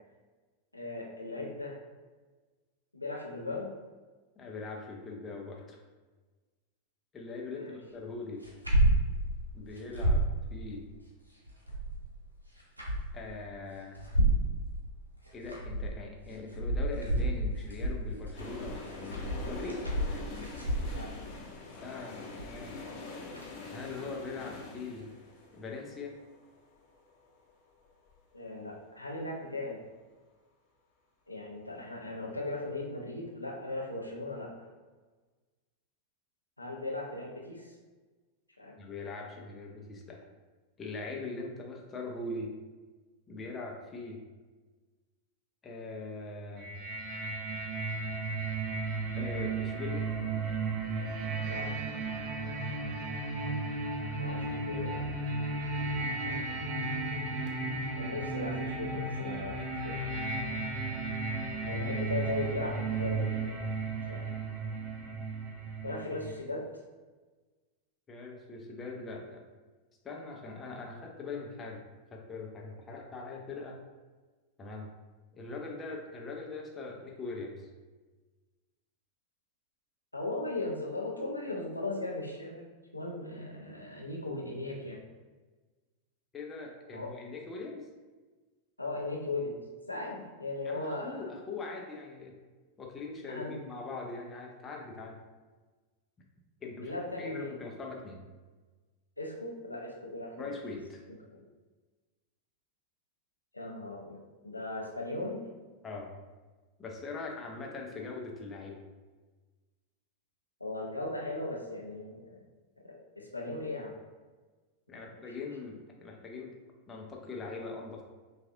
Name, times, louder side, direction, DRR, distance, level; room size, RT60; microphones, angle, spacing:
voice 1, 0.7-1.8 2.9-3.7 7.5-7.8 20.9-21.1 28.3-29.8 31.3-34.7 36.6-37.8 38.6-38.8 51.5-51.7 54.2-55.0 56.2-56.7 57.0-57.3 57.7-60.0 61.6-63.6 64.1-64.3 65.8-66.7 80.1-85.0 86.9-87.1 88.8-89.6 89.9-91.3 93.3-93.6 96.8-97.5 99.2-100.5 101.1-101.4 103.5-105.5 110.6-112.4 112.9-113.9 114.9-115.1, left 2 dB, 85° left, 0 dB, 0.7 m, -38 dB
voice 2, 4.4-5.8 7.1-8.5 9.5-10.9 13.1-14.0 15.3-19.9 21.8-22.7 23.7-25.1 25.5-26.2 38.8-40.3 40.8-42.5 43.3-44.2 45.6-46.7 49.2-50.1 68.1-69.4 70.0-71.8 72.1-73.8 74.6-74.9 75.3-77.7 86.3-87.9 90.6-92.3 92.8-95.2 96.6-98.2 100.4-101.0 105.8-106.1 106.8-108.8 114.9-116.6 116.9-118.0, left 3 dB, 20° left, 0 dB, 0.7 m, -41 dB
sound 1, 8.4-9.0 9.3-9.4 9.8-10.3 11.5-12.1 12.6-13.2 13.9-14.5 15.3-15.9 16.3-21.1 22.4-22.7 23.3-23.4, right 1 dB, 85° right, 0.8 m, -29 dB
sound 2, 18.3-28.2 28.4-28.5, left 3 dB, 40° left, 1.0 m, -45 dB
sound 3, 46.6-66.3, right 3 dB, 45° right, 0.6 m, -34 dB
5.8 x 2.5 x 2.5 m, 1.3 s
figure-of-eight pair, 90°, 0 cm